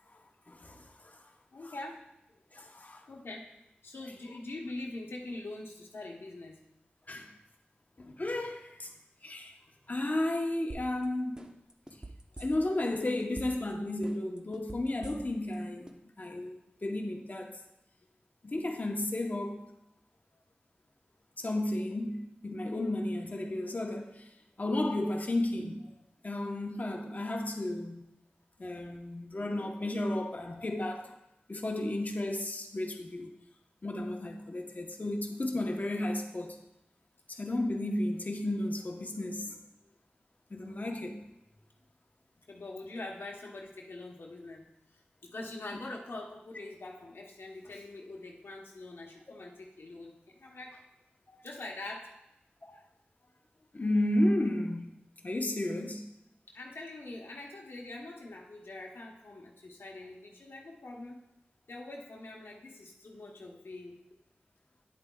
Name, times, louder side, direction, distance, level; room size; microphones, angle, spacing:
voice 1, 0.5-1.3 1.6-1.7 2.5-3.1 7.1-7.3 8.0-8.9 9.2-9.5 9.9-11.5 12.4-17.5 18.4-19.6 21.4-24.3 24.6-25.9 26.2-28.0 28.6-31.2 31.5-33.3 33.8-36.6 37.3-39.6 40.5-41.2 52.6-52.8 53.7-54.9 55.2-56.1, left 1 dB, 45° left, 0.9 m, -33 dB
voice 2, 1.5-2.0 2.3-2.4 3.1-3.5 3.8-6.6 12.3-12.4 42.5-44.7 44.9-50.8 51.4-52.2 56.5-61.2 61.7-64.0, left 2 dB, 85° left, 1.0 m, -44 dB
sound 1, 10.7-11.0 11.4-12.9 13.2-13.7 14.0-15.5 15.9-16.0, right 2 dB, 20° right, 0.7 m, -44 dB
9.4 x 8.1 x 2.3 m
wide cardioid pair, 60°, 4 cm